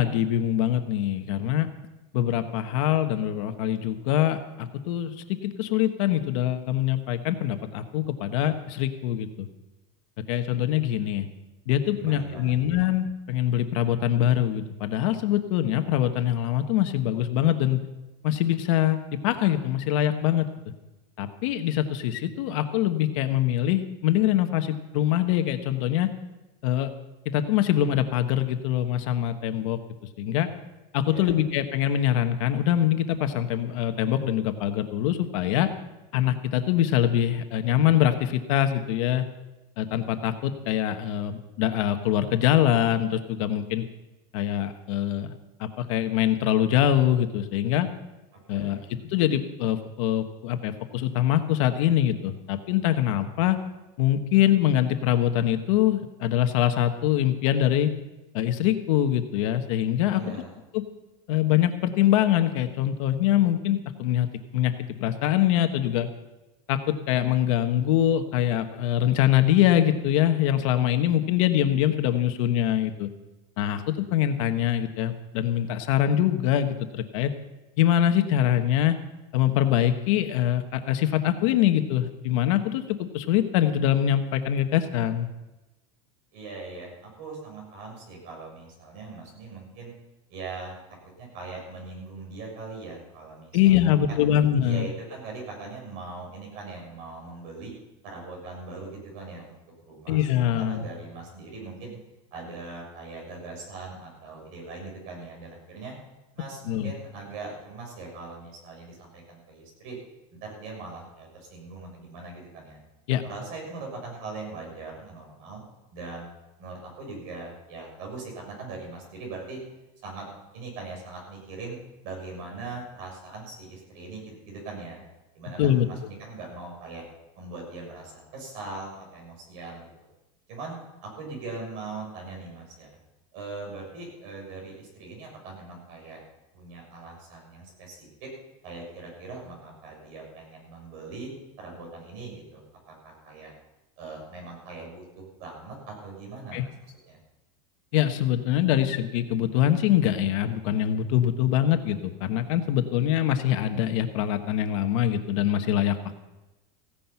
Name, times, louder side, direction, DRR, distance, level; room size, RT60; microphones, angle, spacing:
voice 1, 0.0-1.7 2.1-5.1 5.4-9.5 10.3-11.3 11.7-17.8 18.2-20.5 21.2-26.1 26.6-26.9 27.2-29.8 30.2-30.5 30.9-35.7 36.1-39.3 39.8-43.8 44.3-45.3 45.6-47.9 48.5-48.8 49.1-53.6 54.0-57.9 58.3-60.2 60.7-60.8 61.3-64.7 65.0-66.1 66.7-73.1 73.6-77.3 77.8-79.0 79.3-85.3 93.5-94.9 100.1-100.8 106.7-106.9 113.1-113.2 125.6-125.9 146.5-146.6 147.9-156.1, left 11 dB, 65° left, 8 dB, 1.2 m, -24 dB
voice 2, 12.0-12.6 31.1-31.4 48.5-48.9 60.1-60.6 86.3-89.9 90.3-90.8 91.2-94.2 94.6-97.7 98.0-99.6 99.9-102.0 102.3-106.0 106.3-110.0 110.3-112.8 113.2-115.6 115.9-116.3 116.6-119.6 120.0-120.2 120.5-121.8 122.0-125.0 125.3-127.1 127.3-130.1 130.5-130.8 131.0-132.9 133.3-136.2 136.5-138.3 138.6-141.3 141.6-143.5 144.0-146.7 147.1-147.2, right 3 dB, 55° right, 0 dB, 6.8 m, -40 dB
16.0 x 10.0 x 5.8 m, 1.0 s
supercardioid pair, 160°, 18 cm